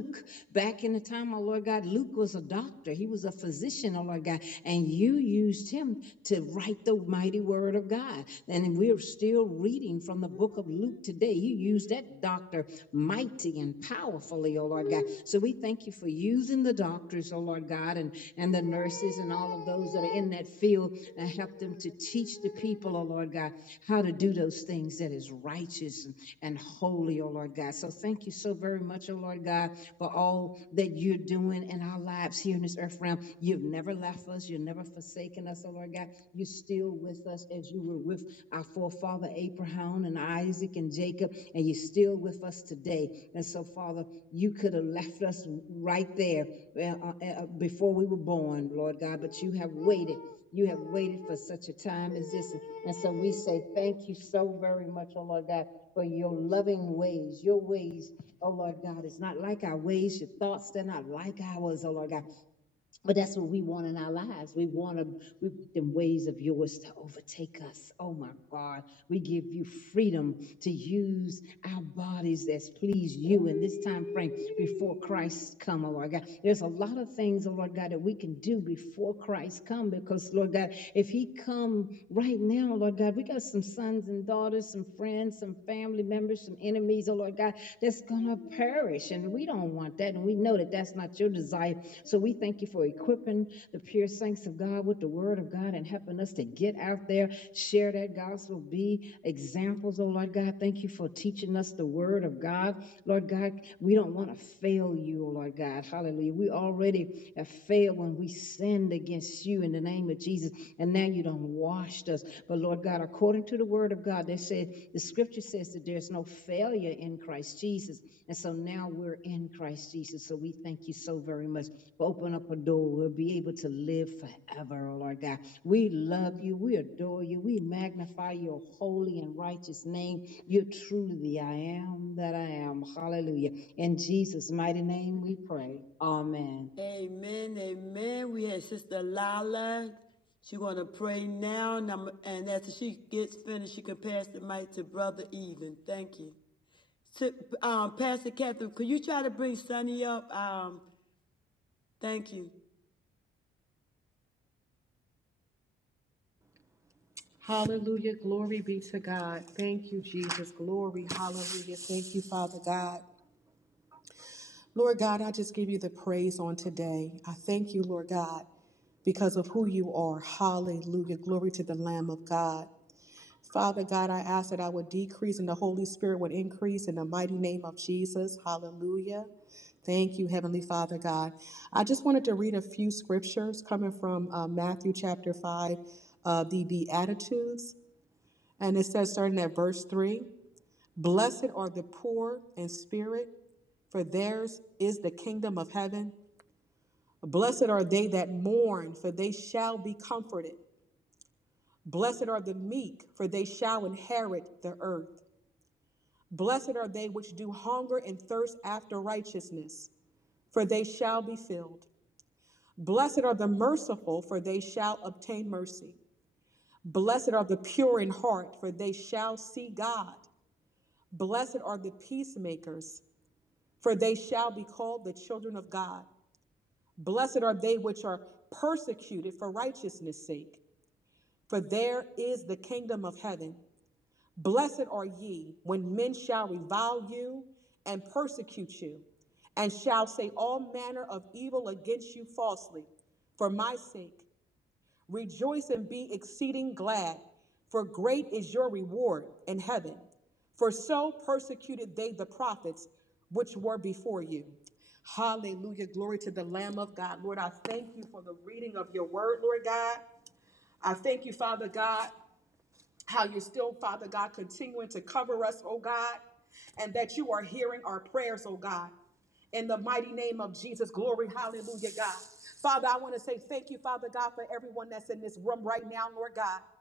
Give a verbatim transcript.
Luke, back in the time, oh Lord God, Luke was a doctor. He was a physician, oh Lord God, and you used him to write the mighty word of God. And we're still reading from the book of Luke today. You used that doctor mighty and powerfully, oh Lord God. So we thank you for using the doctors, oh Lord God, and, and the nurses and all of those that are in that field, and help them to teach the people, oh Lord God, how to do those things that is righteous and, and holy, oh Lord God. So thank you so very much, oh Lord God, for all that you're doing in our lives here in this earth realm. You've never left us. You've never forsaken us, oh Lord God. You're still with us as you were with our forefather Abraham and Isaac and Jacob, and you're still with us today. And so, Father, you could have left us right there uh, uh, before we were born, Lord God, but you have waited. You have waited for such a time as this. And so we say thank you so very much, oh Lord God, for your loving ways. Your ways, oh Lord God, it's not like our ways. Your thoughts, they're not like ours, oh Lord God. But that's what we want in our lives. We want to, we, the ways of yours to overtake us. Oh my God, we give you freedom to use our bodies as please you in this time frame before Christ come, oh Lord God. There's a lot of things, oh Lord God, that we can do before Christ come, because Lord God, if he come right now, Lord God, we got some sons and daughters, some friends, some family members, some enemies, oh Lord God, that's going to perish. And we don't want that. And we know that that's not your desire. So we thank you for equipping the pure saints of God with the word of God and helping us to get out there, share that gospel, be examples, oh Lord God. Thank you for teaching us the word of God. Lord God, we don't want to fail you, oh Lord God. Hallelujah. We already have failed when we sinned against you in the name of Jesus, and now you done washed us. But Lord God, according to the word of God, they said, the scripture says that there's no failure in Christ Jesus. And so now we're in Christ Jesus. So we thank you so very much for opening up a door. We'll be able to live forever, oh Lord God. We love you. We adore you. We magnify your holy and righteous name. You're truly the I am that I am. Hallelujah. In Jesus' mighty name we pray. Amen. Amen. Amen. We have Sister Lala. She's going to pray now. And, and after she gets finished, she can pass the mic to Brother Even. Thank you. So, um, Pastor Catherine, could you try to bring Sonny up? Um, thank you. Hallelujah. Glory be to God. Thank you, Jesus. Glory. Hallelujah. Thank you, Father God. Lord God, I just give you the praise on today. I thank you, Lord God, because of who you are. Hallelujah. Glory to the Lamb of God. Father God, I ask that I would decrease and the Holy Spirit would increase in the mighty name of Jesus. Hallelujah. Thank you, Heavenly Father God. I just wanted to read a few scriptures coming from uh, Matthew chapter five, uh, the Beatitudes. And it says, starting at verse three, blessed are the poor in spirit, for theirs is the kingdom of heaven. Blessed are they that mourn, for they shall be comforted. Blessed are the meek, for they shall inherit the earth. Blessed are they which do hunger and thirst after righteousness, for they shall be filled. Blessed are the merciful, for they shall obtain mercy. Blessed are the pure in heart, for they shall see God. Blessed are the peacemakers, for they shall be called the children of God. Blessed are they which are persecuted for righteousness' sake, for there is the kingdom of heaven. Blessed are ye when men shall revile you and persecute you, and shall say all manner of evil against you falsely, for my sake. Rejoice and be exceeding glad, for great is your reward in heaven. For so persecuted they the prophets which were before you. Hallelujah. Glory to the Lamb of God. Lord, I thank you for the reading of your word, Lord God. I thank you, Father God, how you're still, Father God, continuing to cover us, oh God, and that you are hearing our prayers, oh God. In the mighty name of Jesus, glory, hallelujah, God. Father, I want to say thank you, Father God, for everyone that's in this room right now, Lord God.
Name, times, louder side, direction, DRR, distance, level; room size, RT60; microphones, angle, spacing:
voice 1, 0.0-36.1 36.3-44.0 44.3-46.5 46.7-55.6 56.0-58.1 58.4-62.3 63.0-67.7 68.0-68.8 69.1-107.1 107.4-118.0 118.3-121.7 122.0-136.7, left 4 dB, 45° left, 8 dB, 1.3 m, -32 dB
voice 2, 136.8-139.9 140.4-146.3 147.1-150.8 152.0-152.5, left 2 dB, 25° left, 10 dB, 1.3 m, -35 dB
voice 3, 157.4-163.0 163.9-168.4 169.0-172.7 173.0-187.7 188.6-190.3 191.0-193.3 193.9-196.1 197.2-200.5 201.9-202.9 203.2-205.1 206.3-209.8 210.5-211.8 212.8-215.9 216.8-220.2 221.1-222.9 223.8-226.0 227.0-228.2 228.5-230.4 231.5-233.6 234.4-237.4 237.9-239.0 239.6-242.8 243.4-244.1 245.1-247.2 247.7-250.0 250.6-252.7 253.3-254.4 255.0-260.0 260.8-262.1 263.1-266.2 266.5-268.9 269.5-276.6, right 2 dB, 15° right, 8 dB, 1.0 m, -33 dB
23.5 x 14.0 x 9.4 m, 0.81 s
cardioid pair, 90°, 20 cm